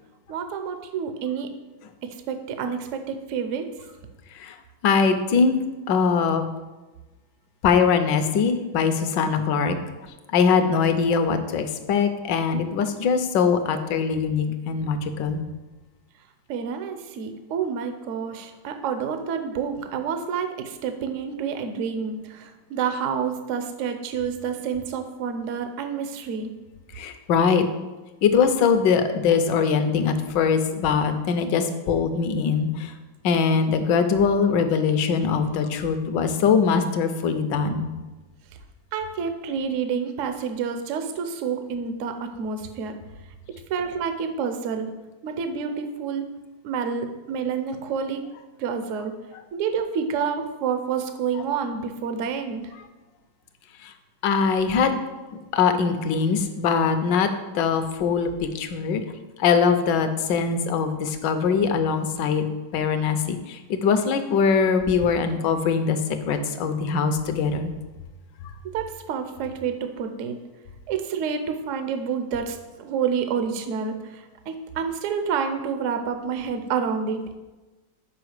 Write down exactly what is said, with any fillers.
What about you? Any expected unexpected favorites? I think uh, Piranesi by Susanna Clark. I had no idea what to expect, and it was just so utterly unique and magical. Piranesi. Oh my gosh, I adored that book. I was like stepping into a dream. The house, the statues, the sense of wonder and mystery. Right. It was so di- disorienting at first, but then it just pulled me in. And the gradual revelation of the truth was so masterfully done. I kept rereading passages just to soak in the atmosphere. It felt like a puzzle, but a beautiful, mel- melancholic puzzle. Did you figure out what was going on before the end? I had uh, inklings, but not the full picture. I love that sense of discovery alongside Piranesi. It was like where we were uncovering the secrets of the house together. That's perfect way to put it. It's rare to find a book that's wholly original. I, I'm still trying to wrap up my head around it.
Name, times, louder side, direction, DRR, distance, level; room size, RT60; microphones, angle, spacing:
voice 1, 0.3-1.5 2.3-3.7 16.5-26.5 38.9-42.9 43.7-44.9 45.2-46.3 46.6-48.2 48.6-49.1 49.5-52.7 68.7-70.4 70.9-77.4, right 6 dB, 70° right, 7 dB, 0.7 m, -28 dB
voice 2, 4.8-5.6 5.9-6.4 7.6-9.8 10.3-15.4 27.0-27.6 28.2-32.9 33.2-37.9 54.2-55.0 55.5-57.3 57.5-59.0 59.4-62.5 62.7-66.0 66.3-67.7, left 6 dB, 70° left, 9 dB, 1.3 m, -22 dB
5.9 x 5.0 x 6.4 m, 1.2 s
omnidirectional pair, 2.2 m